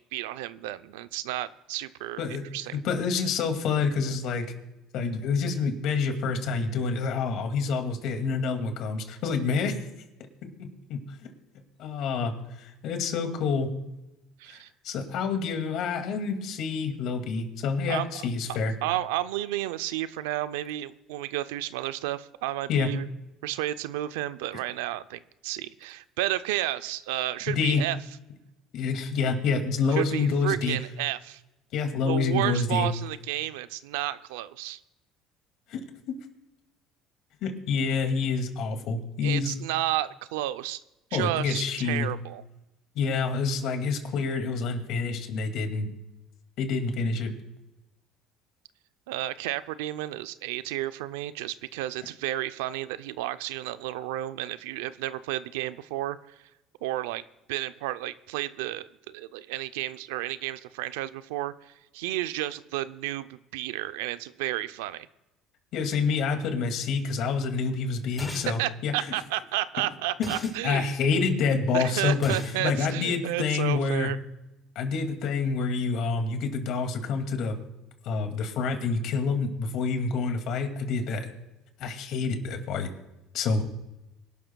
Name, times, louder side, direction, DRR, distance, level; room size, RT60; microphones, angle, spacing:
voice 1, 0.0-2.8 14.4-14.7 17.9-18.1 18.8-23.1 23.4-28.0 29.9-31.4 32.1-34.8 39.2-40.8 41.1-42.4 49.1-56.2 56.8-57.2 57.5-65.1 68.6-71.0 71.7-74.2, right 14 dB, 90° right, 14 dB, 0.5 m, -32 dB
voice 2, 2.7-4.5 4.9-9.8 10.4-11.3 11.8-12.3 12.6-13.7 14.5-14.6 14.8-18.7 22.7-22.9 27.5-27.8 28.7-30.8 31.7-32.9 35.7-36.2 37.4-39.5 41.1-42.1 43.0-45.9 46.6-47.3 65.7-68.9 70.6-74.1 74.8-77.6 78.0-81.2 81.8-82.9 83.3-83.6, left 4 dB, 65° left, 5 dB, 2.3 m, -27 dB
sound 1, 68.2-68.6 70.2-70.6 72.2-72.6, left 2 dB, 20° left, 3.1 m, -39 dB
24.5 x 12.0 x 2.3 m, 0.96 s
supercardioid pair, 95°, 0 cm